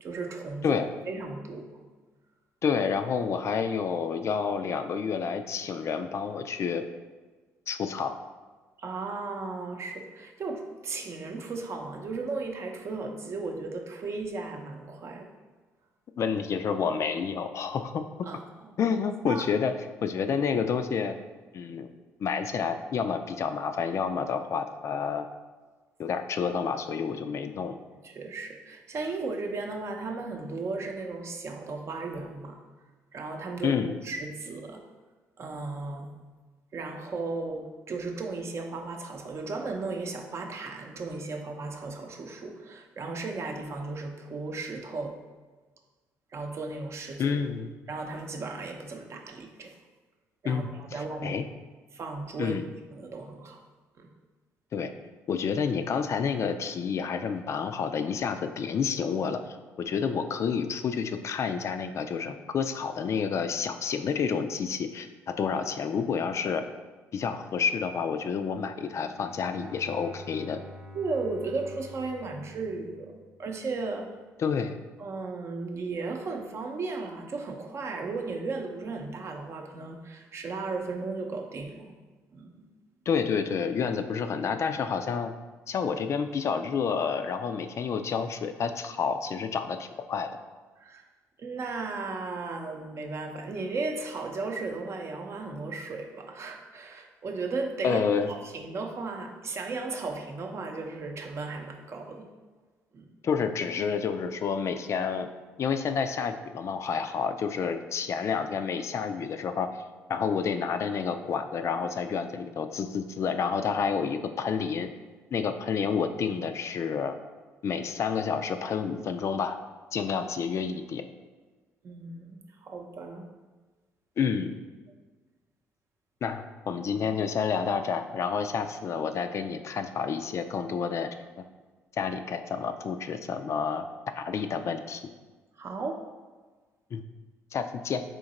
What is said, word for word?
就是重复对。非常多。对，然后我还有要两个月来请人帮我去除草。啊，是要请人除草吗？就是弄一台除草机，我觉得推一下还蛮快的。问题是我没有，我觉得，我觉得那个东西，嗯，买起来要么比较麻烦，要么的话它有点儿折腾吧，所以我就没弄。确实，像英国这边的话，他们很多是那种小的花园嘛，然后他们就种嗯石子，嗯，然后就是种一些花花草草，就专门弄一个小花坛，种一些花花草草树树，然后剩下的地方就是铺石头，然后做那种石子路，嗯然后他们基本上也不怎么打理这样，然后嗯，你在外面哎，放桌椅嗯。什么的都很好。对，我觉得你刚才那个提议还是蛮好的，一下子点醒我了。我觉得我可以出去去看一下那个就是割草的那个小型的这种机器，它多少钱？如果要是比较合适的话，我觉得我买一台放家里也是 OK 的。对，我觉得除草也蛮治愈的，而且，对，嗯，也很方便啦，就很快。如果你的院子不是很大的话，可能十来二十分钟就搞定了。对对对，院子不是很大，但是好像像我这边比较热，然后每天又浇水，它草其实长得挺快的。那没办法，你这草浇水的话也要花很多水吧？我觉得得有呃，草坪的话，想养草坪的话，就是成本还蛮高的。就是只是就是说每天，因为现在下雨了嘛，还好，就是前两天没下雨的时候，然后我得拿着那个管子，然后在院子里头滋滋滋，然后它还有一个喷淋，那个喷淋我定的是每三个小时喷五分钟吧，尽量节约一点。嗯，好吧。嗯，那我们今天就先聊到这儿，然后下次我再跟你探讨一些更多的这个家里该怎么布置、怎么打理的问题。好。嗯，下次见。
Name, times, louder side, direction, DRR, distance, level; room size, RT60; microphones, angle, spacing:
voice 1, 0.0-0.8 1.1-1.6 8.8-15.3 18.3-18.4 19.3-19.4 28.0-32.6 33.1-33.8 34.0-34.8 35.4-36.1 36.7-45.2 46.3-47.3 47.9-49.7 50.4-51.4 51.9-52.6 52.9-53.6 54.0-54.1 70.9-74.2 75.0-82.0 82.3-82.7 90.8-91.0 91.4-98.0 98.3-102.3 102.9-103.1 121.8-123.3 135.6-136.0, right 3 dB, 50° right, 3 dB, 0.7 m, -35 dB
voice 2, 2.6-6.8 7.7-8.2 16.2-18.3 18.8-19.7 20.0-21.2 21.5-21.9 22.2-25.3 26.0-27.7 33.6-34.0 47.2-47.7 50.4-51.5 52.4-52.7 54.7-54.9 55.3-66.6 67.1-70.6 74.4-74.8 83.1-85.3 85.7-90.3 97.8-98.3 103.2-105.3 105.6-109.7 110.1-114.9 115.3-117.1 117.6-119.6 119.9-121.0 124.2-124.6 126.2-131.1 132.0-133.8 134.1-135.0 136.9-137.0 137.5-138.0, left 6 dB, 50° left, 8 dB, 0.3 m, -29 dB
Bowed string instrument, 69.0-73.7, left 1 dB, 10° right, 0.6 m, -47 dB
3.8 x 2.8 x 4.0 m, 1.3 s
supercardioid pair, 65°, 6 cm